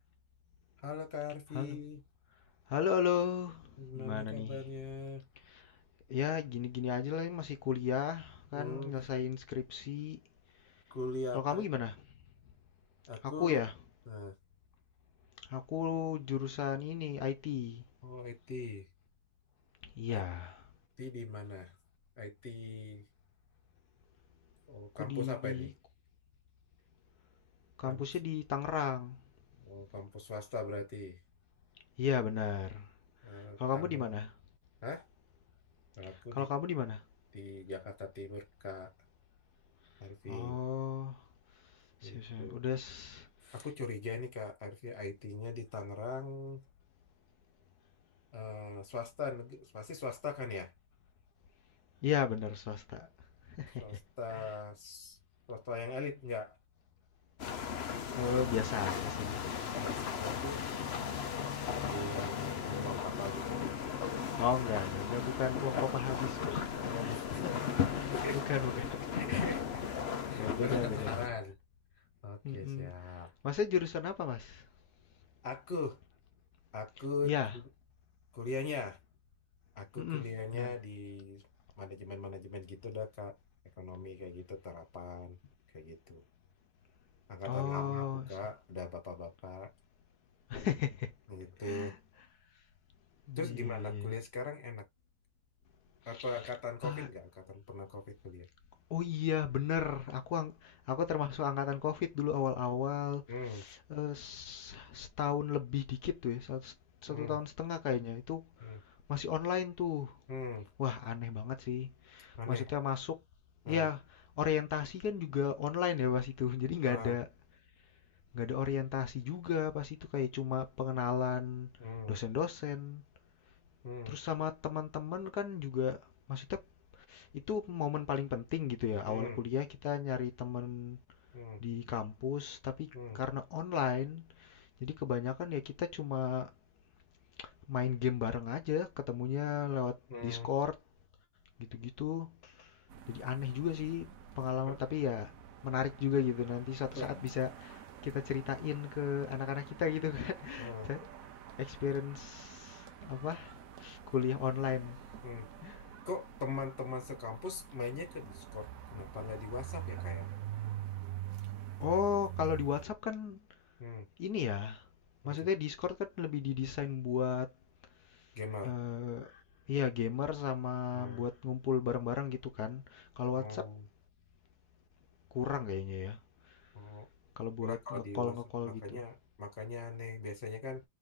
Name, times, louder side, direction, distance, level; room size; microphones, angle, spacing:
voice 1, 0.8-2.0 3.8-5.3 8.5-8.9 10.9-11.6 13.1-13.6 14.1-14.4 18.0-18.9 20.1-20.2 21.0-21.7 22.2-23.1 24.7-25.7 27.9-28.0 29.6-31.2 33.2-34.1 34.8-35.0 36.0-36.5 37.3-38.9 40.0-40.5 42.0-42.6 43.5-46.6 48.3-50.7 53.8-55.2 55.5-56.6 59.7-60.7 61.5-63.6 66.8-67.6 68.0-68.4 69.1-69.9 70.3-71.5 72.2-73.3 75.4-76.0 76.7-77.6 78.3-79.0 79.8-81.4 81.8-83.4 83.8-85.4 85.7-86.2 87.3-89.7 91.3-92.0 93.4-94.8 96.1-98.5 103.3-103.6 107.1-107.4 108.6-108.8 110.3-110.7 112.4-112.7 113.6-113.9 116.9-117.2 121.8-122.2 123.8-124.2 129.1-129.4 131.3-131.6 132.9-133.2 140.1-140.5 144.7-144.8 146.9-147.4 150.6-150.9 155.2-155.5 156.1-160.3 163.8-164.1 165.2-165.4 168.3-168.7 170.9-171.2 173.3-173.8 176.7-177.1 177.6-178.4 178.6-180.8, left 4 dB, 40° left, 1.1 m, -41 dB
voice 2, 2.7-4.6 5.5-5.7 6.1-10.2 11.3-11.9 13.2-13.7 15.5-17.8 19.9-20.6 24.9-25.7 27.8-29.2 32.0-32.9 33.3-34.3 36.1-37.0 40.3-41.2 42.0-43.7 52.0-53.1 53.6-53.8 54.3-54.5 57.9-59.5 64.4-67.6 67.9-68.1 68.5-69.0 69.3-69.5 69.9-70.0 70.3-71.2 72.4-74.6 77.2-77.5 80.0-80.3 80.5-80.7 87.4-88.2 90.5-91.1 91.6-92.0 93.3-94.2 96.1-96.2 96.8-97.1 98.9-103.2 103.5-106.7 107.0-108.7 109.1-110.2 110.8-113.2 113.7-114.0 114.4-117.3 118.3-121.7 122.1-123.0 124.1-126.0 126.3-126.6 127.0-131.0 131.6-136.5 137.7-140.0 140.2-140.8 141.6-142.7 143.1-145.3 145.6-151.0 151.6-155.0 155.6-155.9 161.8-163.4 164.2-164.8 165.2-167.5 168.6-169.4 169.7-173.6 175.3-176.2 177.4-179.0, left 9 dB, 70° left, 1.1 m, -35 dB
sound 1, 57.4-71.3, left 8 dB, 85° left, 0.5 m, -36 dB
sound 2, 142.9-162.8, right 12 dB, 65° right, 0.9 m, -46 dB
4.0 x 3.0 x 3.5 m
omnidirectional pair, 1.9 m